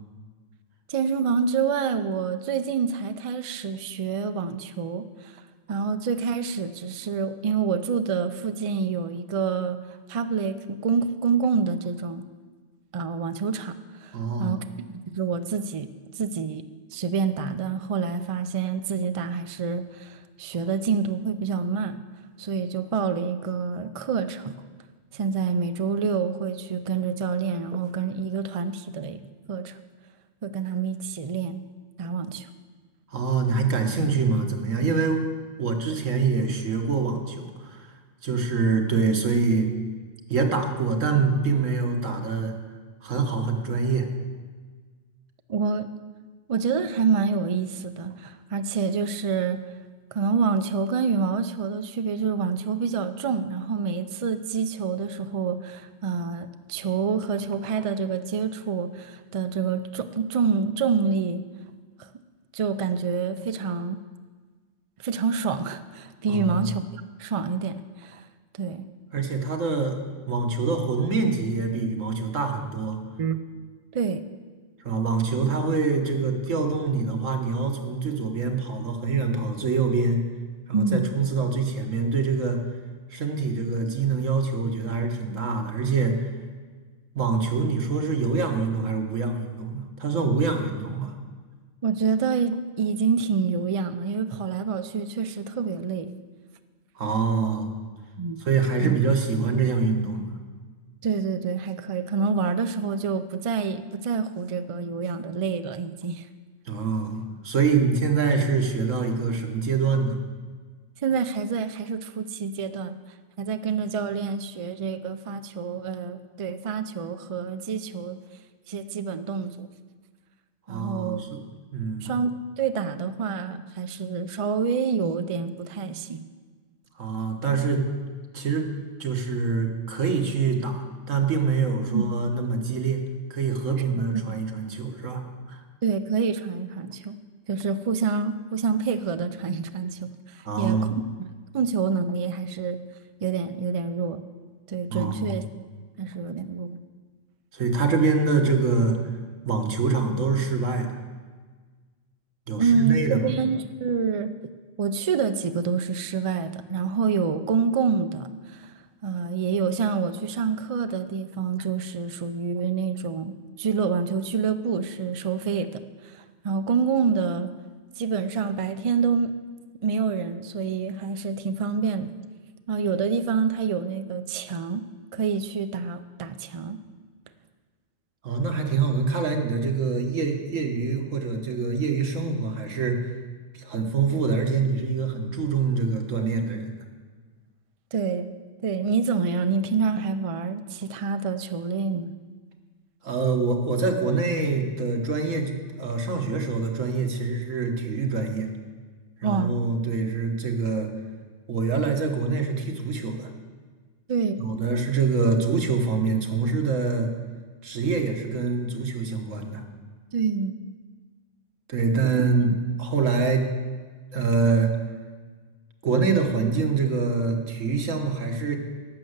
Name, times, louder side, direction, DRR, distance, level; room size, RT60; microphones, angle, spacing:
voice 1, 0.9-5.3 5.7-9.8 10.1-12.3 12.9-13.7 14.0-14.7 15.1-15.9 16.2-16.6 16.9-22.0 22.4-24.5 25.1-29.2 29.5-29.8 30.4-31.6 32.0-32.5 45.5-45.9 46.5-49.6 50.1-61.4 62.0-62.1 62.5-64.0 65.0-68.2 68.6-68.8 73.2-73.4 73.9-74.2 80.7-81.1 91.8-96.1 98.2-98.4 98.8-99.0 101.0-106.3 111.0-113.0 113.4-118.2 118.7-119.7 120.7-121.2 122.0-126.2 131.9-132.1 134.1-134.4 135.8-137.2 137.5-141.3 141.5-142.8 143.2-144.2 144.7-145.5 146.0-146.8 152.6-154.3 154.8-158.7 159.0-167.5 168.0-169.3 169.8-172.1 172.7-174.8 175.1-176.8 187.9-188.3 188.6-192.1 199.2-199.5 204.1-204.4 210.1-210.6 212.0-212.6, right 5 dB, 60° right, 11 dB, 0.3 m, -27 dB
voice 2, 14.1-14.6 33.1-35.3 35.6-37.9 38.2-39.7 40.3-42.5 43.0-44.1 66.3-66.7 69.1-70.0 70.3-73.0 74.8-80.2 80.7-82.6 83.1-86.3 87.2-91.2 97.0-97.7 98.4-100.4 106.7-110.2 120.7-121.4 121.7-122.1 127.0-127.9 128.3-128.7 129.0-133.0 133.3-135.2 135.5-135.6 140.5-141.0 144.9-145.4 147.5-149.0 149.5-150.9 152.5-153.3 178.2-183.0 183.5-186.7 193.0-198.5 199.2-200.9 201.5-203.3 204.4-207.1 207.6-209.6 211.7-212.5 212.8-213.5 214.1-214.7 215.8-218.6, right 4 dB, 85° right, 4 dB, 1.6 m, -25 dB
11.5 x 6.5 x 8.0 m, 1.5 s
omnidirectional pair, 1.3 m